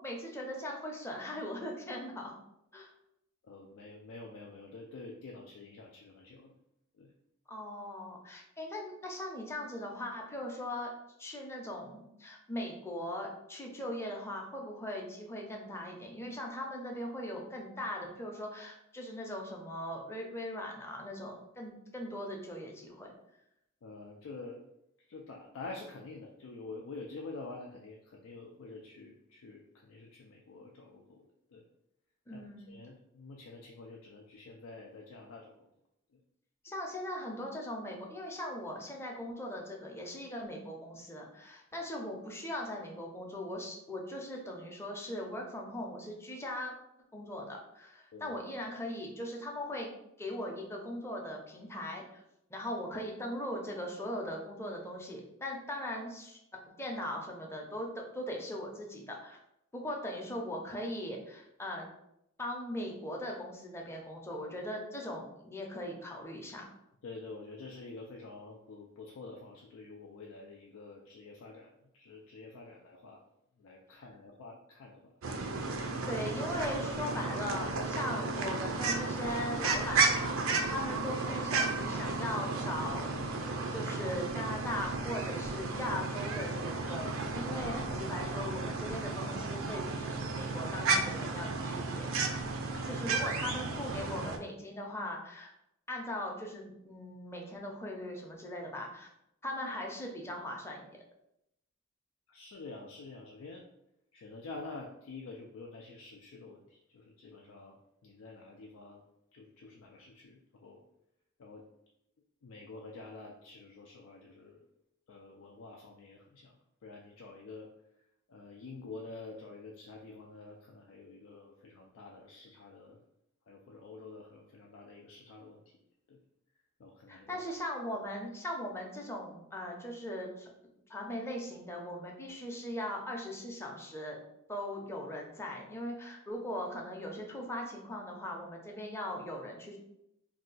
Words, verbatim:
每次觉得这样会损害我的电脑。呃，没没有没有没有，对对，电脑其实影响其实蛮小的。对。哦，诶，那那像你这样子的话，譬如说去那种美国去就业的话，会不会机会更大一点？因为像他们那边会有更大的，譬如说就是那种什么微微软啊那种更更多的就业机会。呃，这这答答案是肯定的，就有我我有机会的话，那肯定肯定会是去去肯定是去美国找工作的。对。但目嗯，前目前的情况就只能局限在在加拿大找工作。对。像现在很多这种美国，因为像我现在工作的这个也是一个美国公司，但是我不需要在美国工作，我是我就是等于说是 work from home，我是居家工作的，但我依然可以，就是他们会给我一个工作的平台，然后我可以登录这个所有的工作的东西，但当然，呃，电脑什么的都都都得是我自己的。不过等于说我可以，呃，帮美国的公司那边工作，我觉得这种你也可以考虑一下。对对，我觉得这是一个非常不不错的方式，对于我未来的一个职业发展职职业发展来话来看来话看的话。对，因为说白了，像我们的那些老板，他们都偏向于想要找就是加拿大或者是亚洲的员工，因为很直白说，我们这边的工资会比美国当地的人要低一点。就是如果他们付给我们美金的话，按照就是嗯每天的汇率什么之类的吧，他们还是比较划算一点的。是这样的，是这样。首先，选择加拿大，第一个就不用担心时区的问题，就是基本上你在哪个地方就就是哪个时区。然后，然后美国和加拿大其实说实话就是呃文化方面也很像，不然你找一个呃英国的，找一个其他地方的，可能还有一个非常大的时差的，还有或者欧洲的很非常大的一个时差的问题。对。然后可能还有。但是像我们像我们这种呃，就是传传媒类型的，我们必须是要二十四小时都有人在，因为如果可能有些突发情况的话，我们这边要有人去，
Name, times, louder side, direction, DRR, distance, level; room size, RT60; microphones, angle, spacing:
voice 1, 0.0-2.3 2.7-2.9 7.5-10.9 11.2-23.1 32.3-32.7 36.6-46.7 47.1-49.9 50.2-52.2 52.5-56.4 56.8-59.4 59.7-61.9 62.4-66.7 76.1-92.1 92.4-92.6 92.8-95.5 95.9-99.1 99.4-100.9 127.1-130.5 130.9-134.2 134.5-139.8, left 1 dB, 10° left, 0 dB, 0.5 m, -39 dB
voice 2, 3.4-6.5 6.9-7.1 23.8-24.6 25.1-31.2 31.5-31.6 32.3-32.4 32.7-35.6 36.1-36.2 48.1-48.3 67.0-73.3 73.6-75.1 75.5-75.7 102.3-103.6 104.1-109.0 109.3-110.8 111.4-111.7 112.4-114.6 115.1-117.7 118.3-123.0 123.5-125.6 126.1-126.2 126.8-127.4, left 3 dB, 85° left, 0 dB, 0.4 m, -48 dB
sound 1, 75.2-94.4, right 3 dB, 75° right, 0.4 m, -33 dB
2.7 x 2.3 x 3.9 m, 0.80 s
head